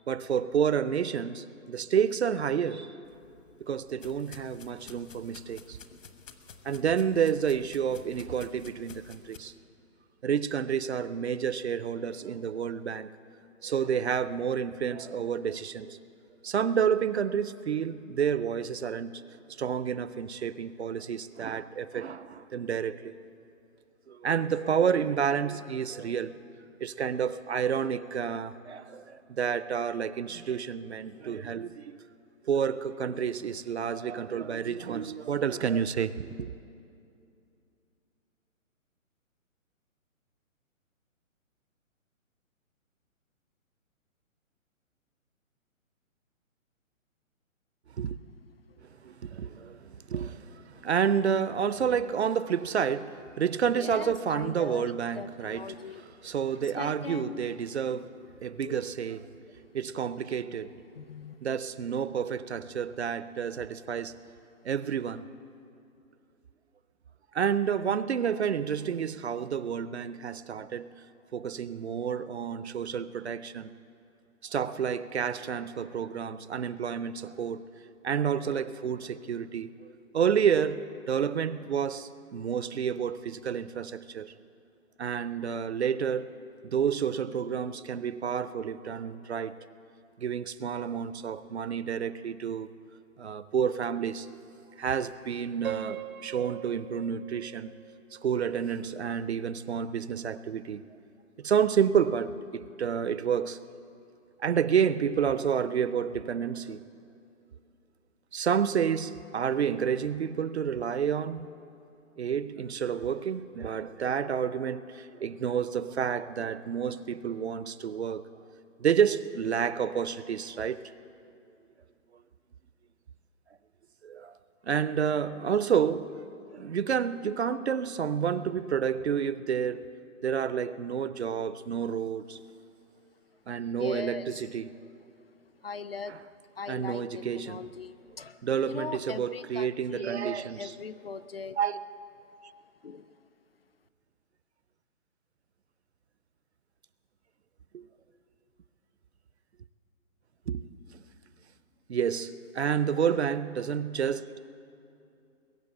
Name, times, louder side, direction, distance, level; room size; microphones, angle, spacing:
voice 1, 0.1-3.0 3.7-5.8 6.6-9.5 10.2-13.1 13.6-16.0 16.4-19.2 19.5-23.1 24.1-26.3 26.8-32.0 32.4-36.5 48.0-48.2 49.0-55.6 56.2-58.1 58.4-59.2 59.7-60.7 61.4-64.1 64.6-65.3 67.3-70.9 71.3-73.7 74.4-77.6 78.0-84.3 85.0-86.3 86.6-89.6 90.2-92.7 93.2-94.3 94.8-97.7 98.1-100.8 101.4-103.6 104.4-106.8 108.3-111.5 112.2-118.2 118.8-120.8 124.0-124.4 124.6-126.1 126.5-129.9 130.2-132.4 133.5-134.7 136.7-137.6 138.4-140.7 141.6-141.8 147.7-147.8 150.5-150.6 151.9-154.4, right 7 dB, 55° right, 0.4 m, -29 dB
sound 1, 3.0-9.4, left 5 dB, 65° left, 1.4 m, -51 dB
voice 2, 53.7-57.5 58.6-58.8 59.5-59.6 60.5-61.4 133.6-134.4 135.5-136.2 136.5-140.2 140.6-141.6 142.8-143.2, left 5 dB, 50° left, 0.4 m, -41 dB
Piano, 95.6-98.7, right 10 dB, 80° right, 0.8 m, -40 dB
21.0 x 7.3 x 8.8 m
hypercardioid pair, 165°, 41 cm